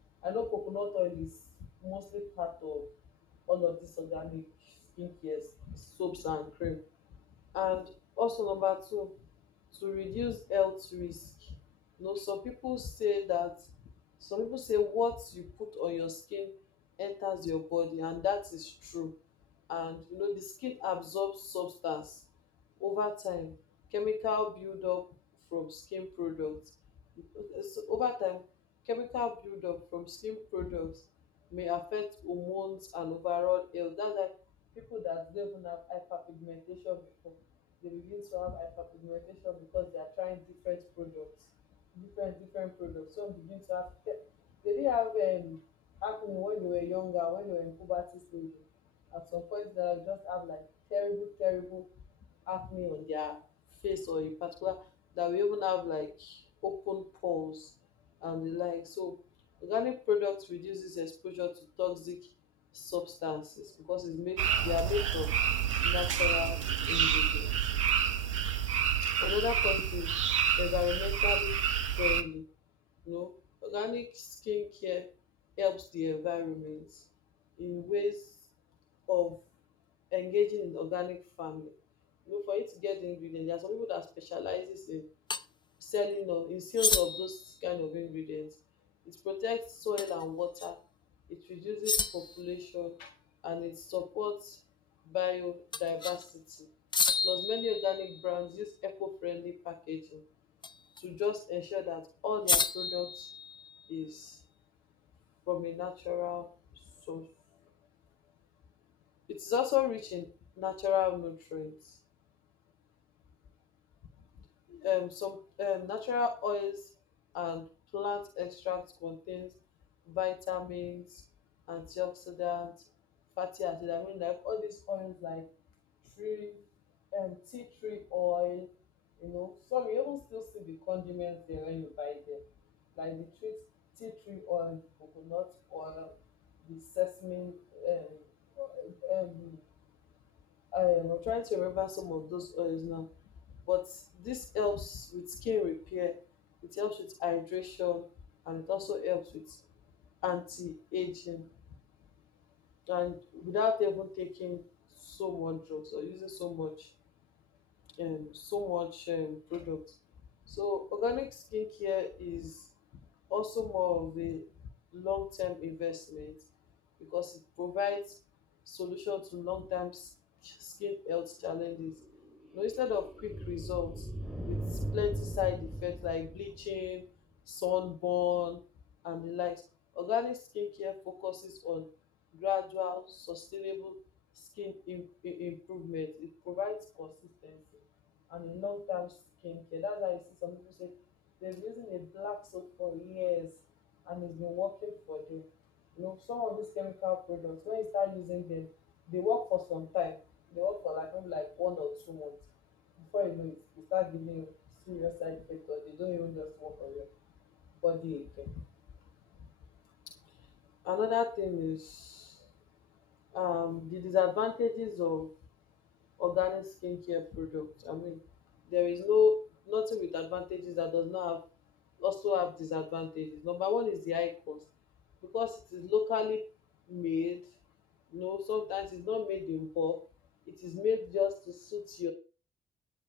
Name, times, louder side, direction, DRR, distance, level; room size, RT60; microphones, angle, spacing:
voice 1, 0.2-1.4 1.8-2.9 3.5-6.8 7.5-7.9 8.2-9.1 9.7-11.5 12.0-13.7 14.2-16.5 17.0-19.1 19.7-22.2 22.8-23.5 23.9-25.1 25.5-26.6 27.2-28.4 28.8-31.0 31.5-34.3 34.8-37.3 37.8-41.3 41.9-44.2 44.6-45.6 46.0-48.5 49.1-50.6 50.9-51.8 52.5-53.4 53.8-54.9 55.1-57.7 58.2-59.2 59.6-62.2 62.7-65.3 65.8-66.6 66.9-67.7 69.0-70.1 70.6-71.6 71.9-72.4 73.1-73.3 73.6-75.1 75.6-77.0 77.6-78.4 79.1-79.4 80.1-81.7 82.3-85.0 85.8-88.5 89.1-90.8 91.3-93.1 93.4-94.6 95.1-96.7 97.2-100.2 101.0-103.3 103.9-104.4 105.5-106.5 106.7-107.3 109.3-110.3 110.6-112.0 114.7-116.9 117.3-117.6 117.9-119.5 120.1-121.2 121.7-122.7 123.4-125.5 126.0-126.6 127.1-128.7 129.2-132.4 133.0-133.6 134.0-134.8 135.1-136.1 136.7-138.2 138.6-139.6 140.7-143.1 143.7-146.2 146.6-148.0 148.4-149.6 150.2-151.5 152.9-154.6 154.9-156.9 158.0-159.9 160.5-162.7 163.3-164.4 164.9-166.4 167.1-168.1 168.7-170.1 170.4-172.0 172.5-174.1 174.5-177.0 177.5-178.6 179.0-179.6 179.9-181.9 182.3-184.0 184.3-187.1 187.4-187.6 188.3-189.2 189.4-190.9 191.4-193.5 194.1-195.5 196.0-198.7 199.1-200.2 200.5-202.4 203.1-204.5 204.9-207.1 207.8-208.6 210.4-210.5 210.8-212.5 213.3-215.3 216.2-218.2 218.7-219.4 219.7-221.4 222.0-224.6 225.3-226.4 226.9-227.5 228.1-230.0 230.6-232.1, left 8 dB, 70° left, 5 dB, 1.5 m, -34 dB
sound 1, 64.4-72.2, right 8 dB, 90° right, 0.9 m, -29 dB
sound 2, 85.3-85.4 86.8-87.4 90.0-90.2 90.6-90.7 91.8-92.4 95.7-96.2 96.9-98.3 100.6-101.0 102.5-103.8, left 5 dB, 30° left, 0.9 m, -31 dB
sound 3, 171.4-177.0, right 1 dB, ahead, 5.9 m, -40 dB
10.0 x 9.7 x 4.7 m, 0.33 s
hypercardioid pair, 40°, 16 cm